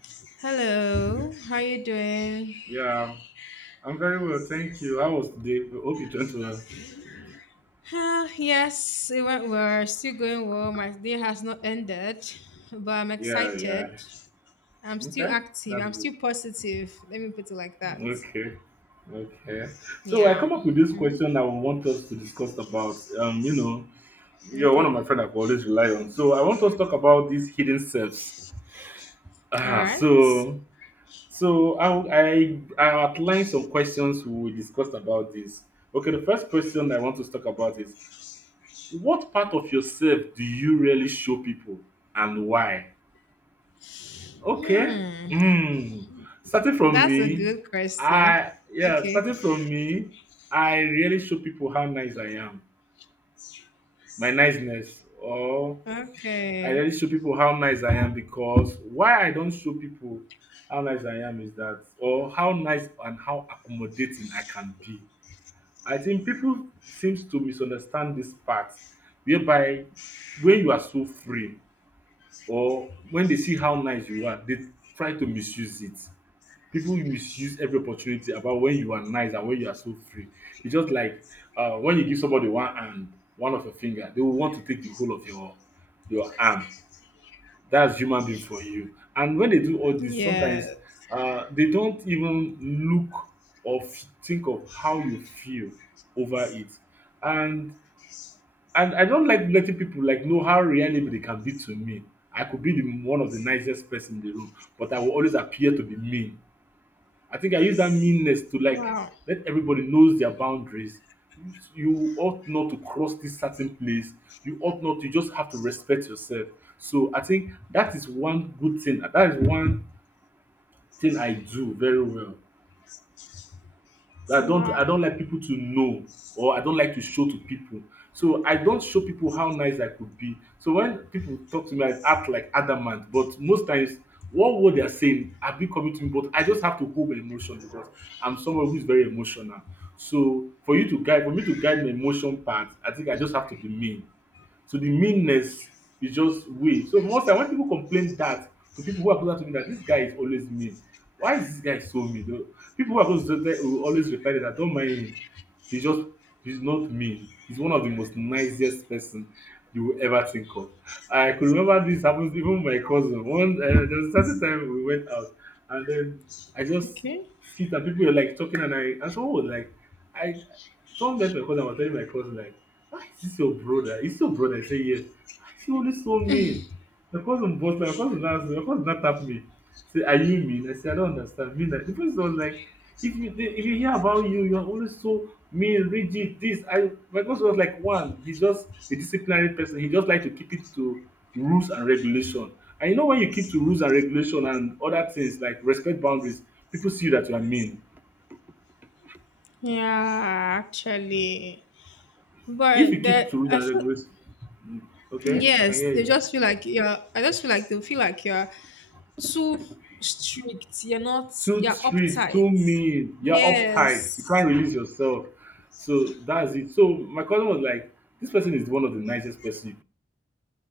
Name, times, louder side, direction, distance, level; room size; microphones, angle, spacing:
voice 1, 0.0-3.8 4.6-4.7 6.7-7.5 7.9-14.2 14.8-18.0 19.8-20.4 20.9-21.2 22.9-23.0 24.4-24.9 29.0-29.1 29.6-30.0 31.1-31.3 38.2-38.4 38.7-38.9 43.8-45.4 46.1-46.5 46.8-48.3 48.8-49.2 53.4-53.6 55.9-56.9 60.5-60.6 70.1-70.5 72.3-72.5 74.1-74.3 77.3-77.4 80.5-80.6 86.3-86.4 87.4-87.5 90.0-90.8 91.1-91.4 98.1-98.3 105.0-105.1 108.7-109.1 122.9-123.5 124.3-124.8 138.0-138.2 148.8-149.0 151.3-151.4 154.9-155.3 160.9-161.0 167.0-167.5 170.6-171.3 176.2-176.6 177.9-178.0 182.5-182.6 199.6-201.6 201.9-202.0 202.5-203.8 205.2-208.9 209.2-209.7 210.0-212.4 213.2-213.9, left 5 dB, 90° left, 0.8 m, -28 dB
voice 2, 0.9-1.2 2.7-3.2 3.8-6.6 13.2-13.9 15.0-15.4 15.7-16.1 17.8-18.5 19.1-23.9 24.4-28.3 28.7-29.1 29.5-30.6 31.3-35.6 35.9-37.9 38.9-41.8 42.1-42.9 44.4-45.0 45.3-47.5 48.0-50.1 50.5-52.6 54.2-55.8 56.6-60.2 60.7-65.0 65.9-66.6 67.0-68.7 69.3-69.9 70.4-71.6 72.5-74.7 75.0-75.9 76.7-83.1 83.4-85.5 86.1-86.7 87.7-88.9 89.2-90.6 91.1-93.3 93.6-95.7 96.2-96.7 97.2-97.7 98.7-102.0 102.3-106.3 107.3-108.9 109.3-110.9 111.4-114.2 114.4-116.5 116.8-119.8 121.0-122.4 124.3-126.1 126.4-127.9 128.2-134.0 134.3-137.9 138.2-139.6 140.0-144.1 144.7-145.6 146.0-148.5 148.8-150.8 151.2-155.1 155.7-156.1 156.4-166.2 166.5-166.9 167.6-169.7 170.1-170.4 171.0-172.5 172.9-175.1 175.4-176.6 177.1-179.4 179.9-182.6 183.0-188.6 188.9-191.0 191.3-192.5 192.8-196.4 196.7-197.8 199.1-199.2 202.7-204.0 204.4-206.1 209.2-209.3 211.4-215.5 215.9-217.9 218.2-219.8, right 1 dB, 10° right, 0.8 m, -24 dB
15.0 x 9.4 x 4.7 m
head